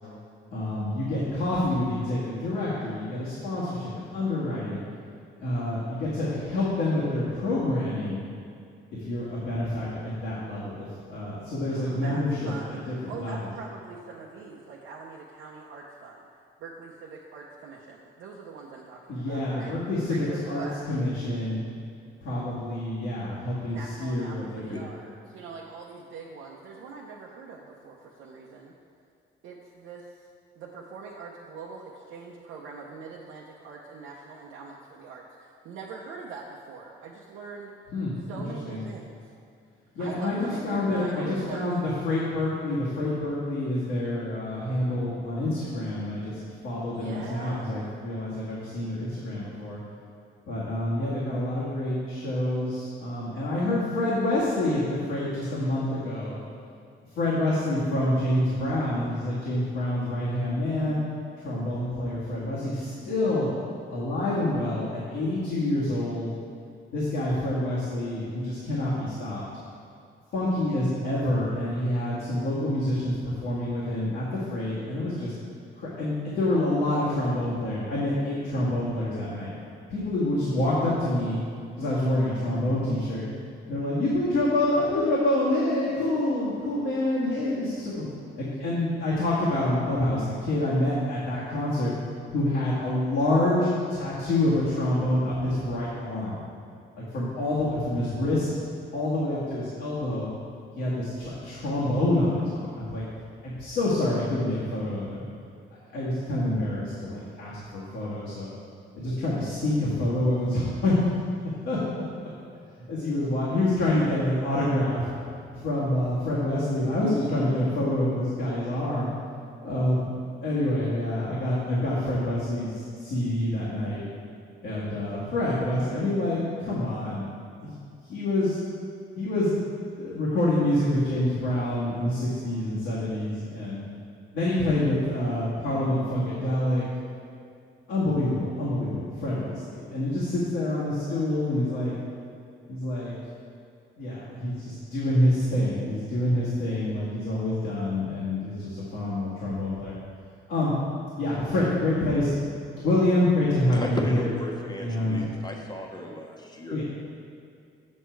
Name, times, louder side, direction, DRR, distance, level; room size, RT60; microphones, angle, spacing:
voice 1, 0.5-4.8 5.4-8.2 9.0-13.5 19.1-21.6 22.2-24.8 37.9-38.1 38.7-38.8 40.0-49.8 50.5-56.4 57.1-61.0 61.4-63.5 63.9-66.3 66.9-69.4 70.3-75.3 75.8-79.5 79.9-81.4 81.8-83.3 83.7-88.0 88.3-91.9 92.3-96.4 96.9-98.5 98.9-100.3 100.8-103.0 103.4-105.2 105.9-108.5 108.9-111.1 111.7-112.0 112.9-115.1 115.6-119.1 119.6-120.1 120.4-124.0 124.6-127.3 127.6-127.7 128.1-128.6 129.2-129.6 130.0-133.8 134.3-136.8 137.9-141.9 142.7-143.1 144.0-149.9 150.5-150.7 151.2-152.3 152.8-154.3 154.8-155.3 156.7-156.8, left 1 dB, 75° left, -9 dB, 1.9 m, -27 dB
voice 2, 11.7-19.7 20.1-20.8 23.7-28.7 29.4-30.1 30.5-37.7 38.3-39.2 40.0-42.0 46.9-47.9, right 4 dB, 90° right, -3 dB, 0.7 m, -42 dB
voice 3, 153.7-156.8, left 1 dB, 20° left, 1 dB, 1.2 m, -34 dB
7.3 x 6.4 x 4.6 m, 2.4 s
cardioid pair, 90°, 20 cm